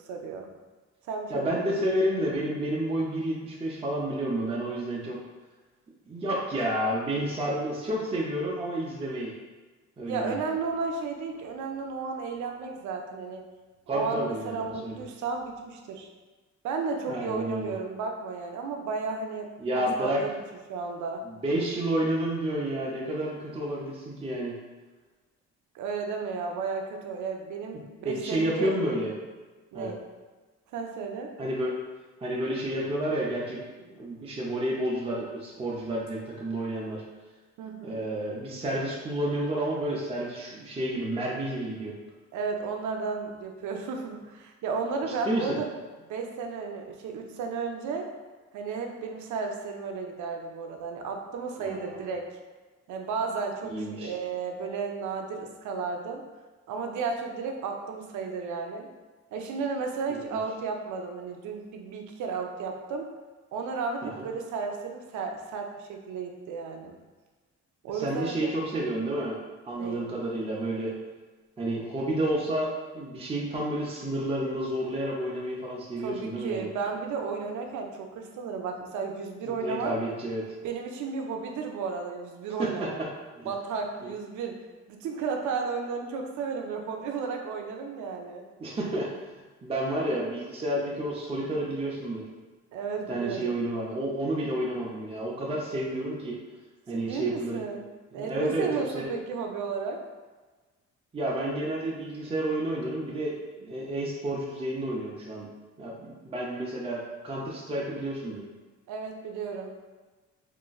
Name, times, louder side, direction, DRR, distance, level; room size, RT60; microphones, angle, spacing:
voice 1, 0.1-0.5 1.1-1.8 10.1-13.4 13.9-16.1 16.6-19.5 19.7-20.4 20.7-21.2 25.7-28.7 29.7-30.0 30.7-31.3 37.6-38.0 42.3-45.7 46.1-48.1 48.5-52.2 52.9-56.2 56.7-58.9 59.3-63.1 63.5-67.0 67.8-68.5 69.7-70.1 76.0-79.9 80.6-83.0 83.5-84.6 84.9-88.4 92.7-93.5 96.9-97.8 98.1-100.0 108.9-109.7, right 5 dB, 75° right, 3 dB, 0.5 m, -33 dB
voice 2, 1.3-5.2 6.1-9.3 10.0-10.4 13.9-15.0 17.1-17.7 19.6-20.2 21.2-24.5 28.0-29.1 29.7-29.9 31.4-31.8 32.2-37.0 37.8-41.9 45.0-45.6 51.6-52.1 53.7-54.1 64.0-64.3 67.9-69.4 69.6-70.9 71.6-76.7 79.5-80.6 82.6-83.1 83.4-83.5 84.0-84.1 88.6-89.1 89.6-92.2 93.1-96.4 96.9-97.6 98.1-99.1 101.1-103.3 103.6-105.5 105.8-108.4, right 1 dB, 20° right, -4 dB, 0.5 m, -30 dB
2.9 x 2.5 x 2.3 m, 1.3 s
cardioid pair, 90°, 30 cm